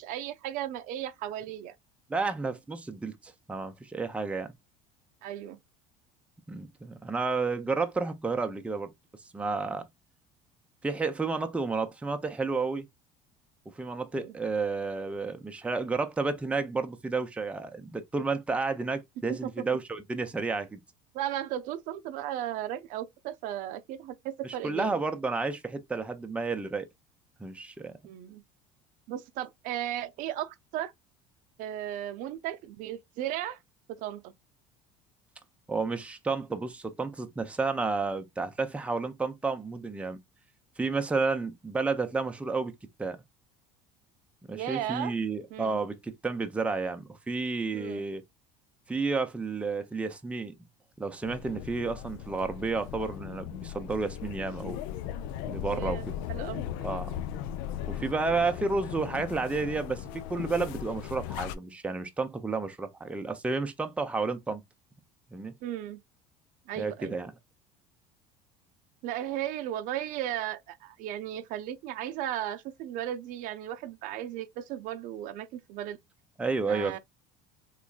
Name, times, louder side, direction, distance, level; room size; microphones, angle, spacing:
voice 1, 0.0-1.8 5.2-5.6 14.1-14.3 19.3-19.7 21.1-25.0 28.0-28.4 29.1-30.9 31.6-33.6 33.9-34.3 44.5-45.1 45.5-45.8 47.7-48.0 55.7-56.6 65.6-66.0 66.7-67.1 69.0-76.0 76.7-77.0, right 12 dB, 65° right, 0.5 m, -35 dB
voice 2, 2.1-4.5 6.5-8.9 9.3-9.9 10.8-12.9 13.7-20.8 24.4-26.9 27.4-27.9 35.7-40.2 40.8-42.7 43.0-43.2 44.5-48.2 48.9-50.5 51.0-54.8 55.5-56.0 56.8-57.1 57.8-64.6 65.3-65.5 66.8-67.3 76.4-77.0, right 4 dB, 10° right, 0.6 m, -31 dB
sound 1, 51.2-61.6, left 11 dB, 75° left, 0.5 m, -38 dB
3.5 x 3.1 x 2.3 m
supercardioid pair, 120°, 15 cm